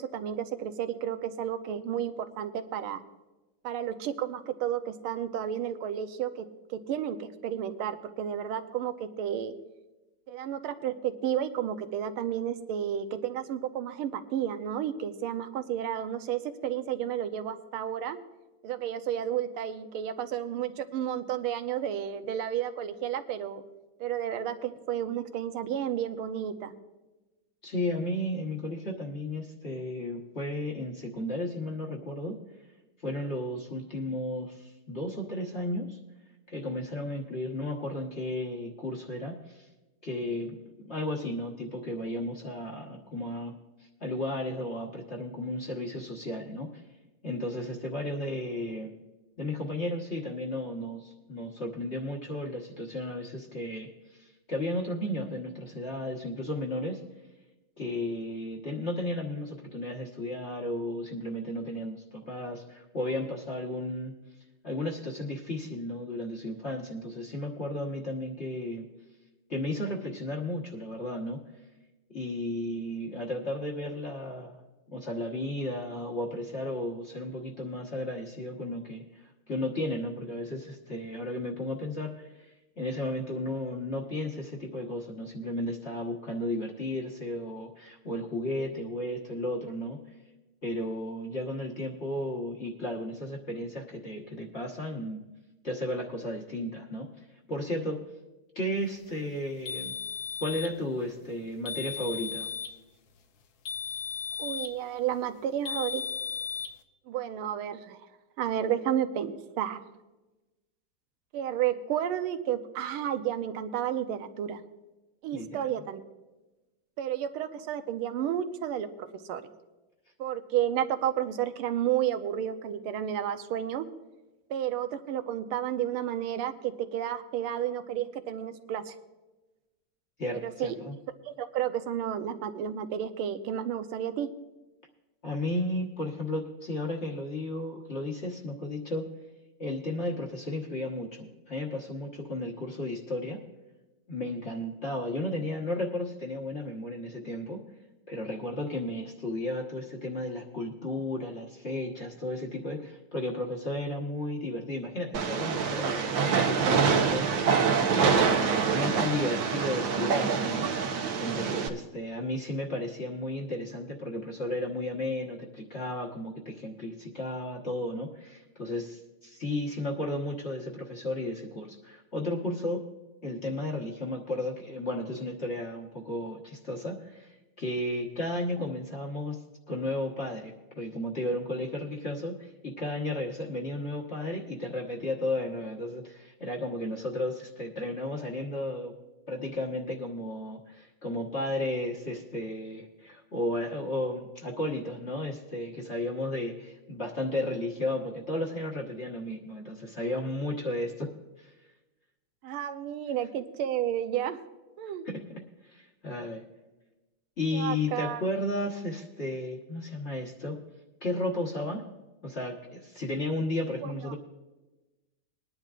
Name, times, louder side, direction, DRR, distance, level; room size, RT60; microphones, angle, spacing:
voice 1, 0.0-3.0 3.6-9.5 10.3-18.2 18.6-23.6 24.0-26.7 104.4-106.0 107.1-108.0 108.4-109.8 111.3-114.6 115.2-116.0 117.0-119.4 120.2-123.9 124.5-128.9 130.3-130.8 131.2-134.3 202.4-204.4 204.8-205.1 207.5-208.2 213.8-214.2, right 10 dB, 85° right, 8 dB, 1.7 m, -32 dB
voice 2, 27.6-32.4 33.0-36.0 36.5-39.7 40.0-43.6 44.0-46.8 47.2-49.0 49.4-57.0 57.8-64.2 64.6-68.9 69.5-71.5 72.1-74.6 74.9-90.0 90.6-95.2 95.6-98.0 98.5-100.0 100.4-102.5 115.3-115.6 130.2-130.9 135.2-139.1 139.6-143.4 144.1-147.6 148.1-172.8 173.2-189.0 189.3-201.5 205.0-206.4 207.4-210.6 211.0-211.9 212.2-214.2, left 1 dB, 40° left, -1 dB, 1.3 m, -34 dB
sound 1, 99.6-100.8 101.6-102.8 103.6-104.8 105.6-106.8, left 6 dB, 70° left, 1.4 m, -35 dB
Train, 155.1-161.7, right 6 dB, 65° right, 1.6 m, -26 dB
21.5 x 10.5 x 2.4 m, 1.1 s
omnidirectional pair, 2.4 m